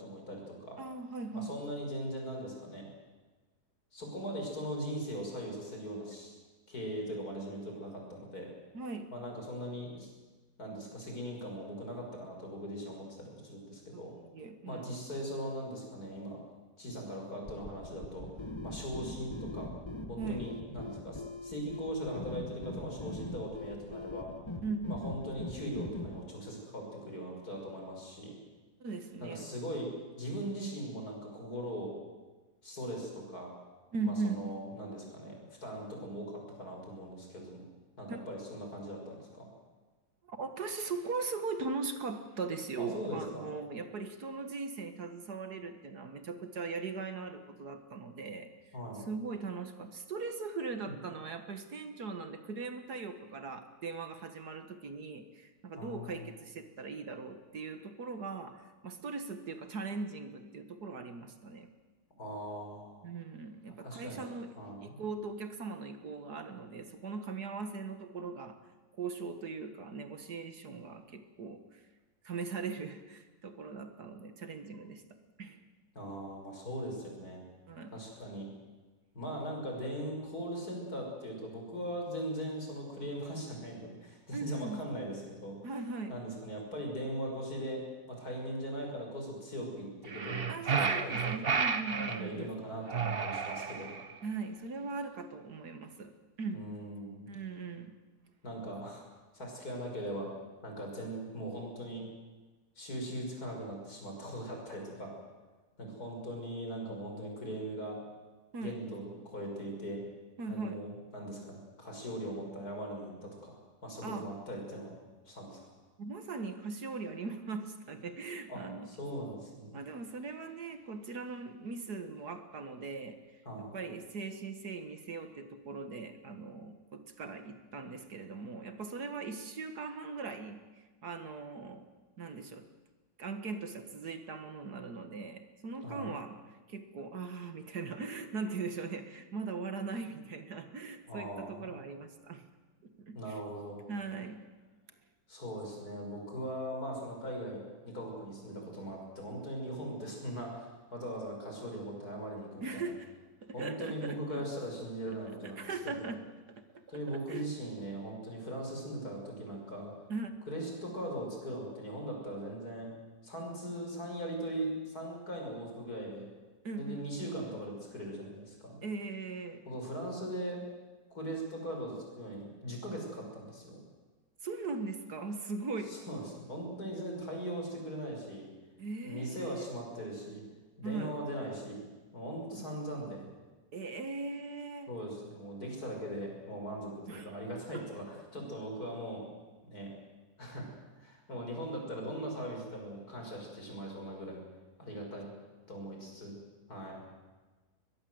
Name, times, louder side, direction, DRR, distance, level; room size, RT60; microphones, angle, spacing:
voice 1, 0.0-0.8 1.3-2.9 3.9-6.4 6.7-8.5 9.1-10.1 10.6-14.1 14.7-16.4 16.8-18.3 18.6-19.7 20.1-24.3 24.9-28.3 29.2-29.9 30.2-31.9 32.6-33.5 34.0-35.3 35.6-37.7 38.0-39.5 42.8-43.5 48.7-49.0 55.8-56.3 62.2-63.0 63.8-64.2 64.6-65.0 75.9-77.4 77.9-78.5 79.1-85.6 86.1-87.8 88.1-90.4 90.7-91.6 92.1-93.9 96.5-97.3 98.4-99.0 99.3-100.3 100.6-102.0 102.8-105.2 105.8-108.0 108.6-110.0 110.5-113.5 113.8-114.9 115.3-115.7 118.5-118.6 118.9-119.8 123.5-123.7 135.8-136.1 141.1-141.8 143.1-143.8 145.3-152.9 153.5-155.7 156.0-156.2 156.9-159.9 160.5-162.9 163.2-166.3 166.7-168.8 169.7-170.6 171.1-173.8 175.9-178.5 179.0-180.4 180.8-181.8 182.1-183.3 184.9-189.2 189.7-189.9 190.4-190.6 191.0-194.4 194.8-195.3 195.7-196.3 196.7-197.0, right 1 dB, 65° left, 1 dB, 6.4 m, -40 dB
voice 2, 0.8-1.6 8.7-9.1 13.9-15.0 20.2-20.5 24.6-25.0 28.8-29.5 33.9-34.5 38.1-38.2 40.2-48.5 49.0-61.7 63.0-64.5 64.8-68.6 69.0-71.8 72.2-75.6 77.7-78.0 84.3-84.9 85.6-86.2 90.5-92.5 94.2-96.1 96.4-96.7 97.3-97.9 108.5-108.8 110.4-110.8 114.0-114.3 116.0-118.9 119.7-131.9 132.2-132.7 133.2-136.3 136.7-142.4 143.0-143.4 143.9-144.5 152.6-153.1 153.4-154.4 155.1-156.3 156.5-157.4 160.1-160.3 166.6-167.1 168.8-169.6 174.4-176.0 178.8-179.7 180.8-181.1 183.7-184.9 187.1-187.4 187.7-187.9, right 4 dB, 70° right, 8 dB, 2.2 m, -40 dB
sound 1, 17.4-26.3, left 2 dB, 20° left, 1.4 m, -42 dB
sound 2, 90.0-92.2 92.9-94.1, right 5 dB, 40° right, 1.3 m, -32 dB
22.0 x 21.0 x 7.9 m, 1.3 s
omnidirectional pair, 1.8 m